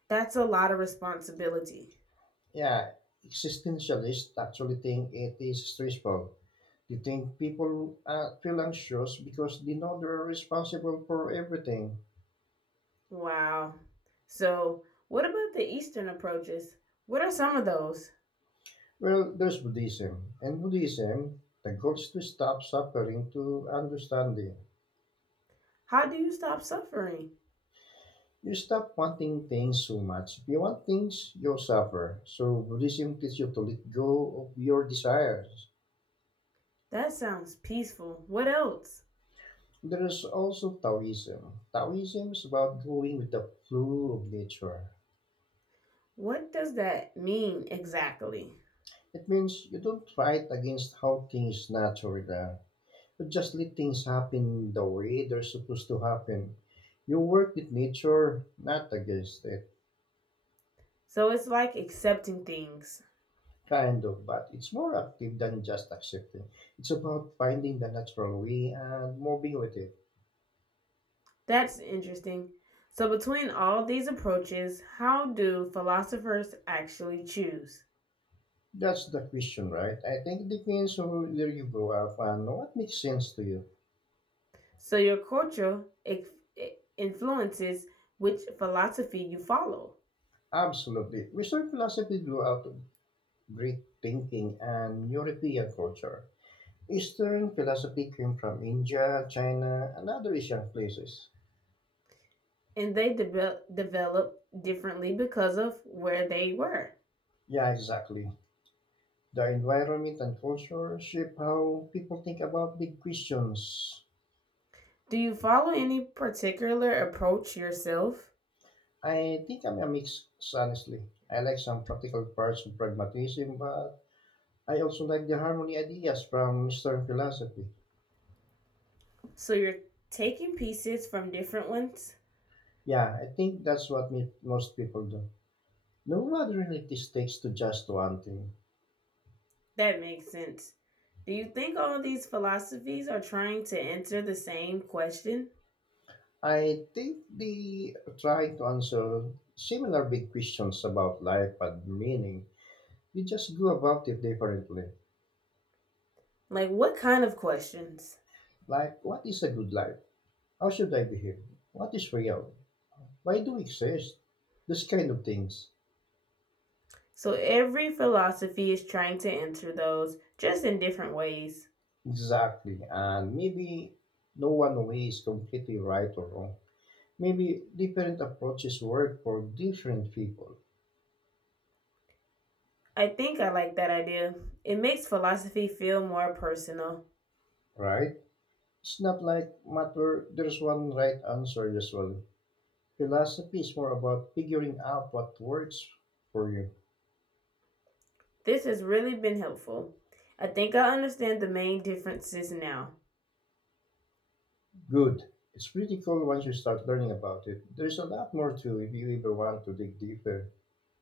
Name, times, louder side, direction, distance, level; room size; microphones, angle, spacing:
voice 1, 0.1-1.8 13.1-13.8 14.3-14.7 15.1-16.6 17.1-18.1 25.9-27.3 36.9-38.8 46.2-48.5 61.2-63.0 71.5-72.4 73.0-77.8 84.9-86.2 86.6-86.7 87.0-87.8 88.2-89.9 102.8-106.9 115.1-118.2 129.4-129.8 130.1-132.1 139.8-140.7 141.3-145.5 156.5-158.0 167.2-170.1 170.4-171.5 183.0-184.4 184.6-187.0 198.5-199.9 200.4-202.9, right 1 dB, 20° right, 0.6 m, -30 dB
voice 2, 2.5-2.9 3.3-6.3 6.9-11.9 18.7-18.8 19.0-21.3 21.6-24.5 27.8-28.1 28.4-35.6 39.4-39.5 39.8-43.5 43.7-44.8 48.9-49.0 49.3-52.6 52.9-56.5 57.1-59.6 63.7-69.9 78.7-83.6 90.5-92.8 93.5-93.7 94.0-96.6 96.9-101.3 107.5-108.3 109.3-114.0 119.0-121.0 121.3-123.9 124.7-127.7 132.9-135.2 136.1-138.5 146.1-146.2 146.4-147.9 148.2-152.8 153.1-154.9 158.3-159.9 160.6-162.6 163.0-164.1 164.7-165.7 172.0-173.9 174.4-176.5 177.2-180.3 187.8-188.1 188.8-192.2 193.0-195.9 196.3-196.7 204.7-205.3 205.5-210.4, left 2 dB, 30° left, 0.3 m, -32 dB
2.0 x 2.0 x 3.7 m
wide cardioid pair, 125°, 19 cm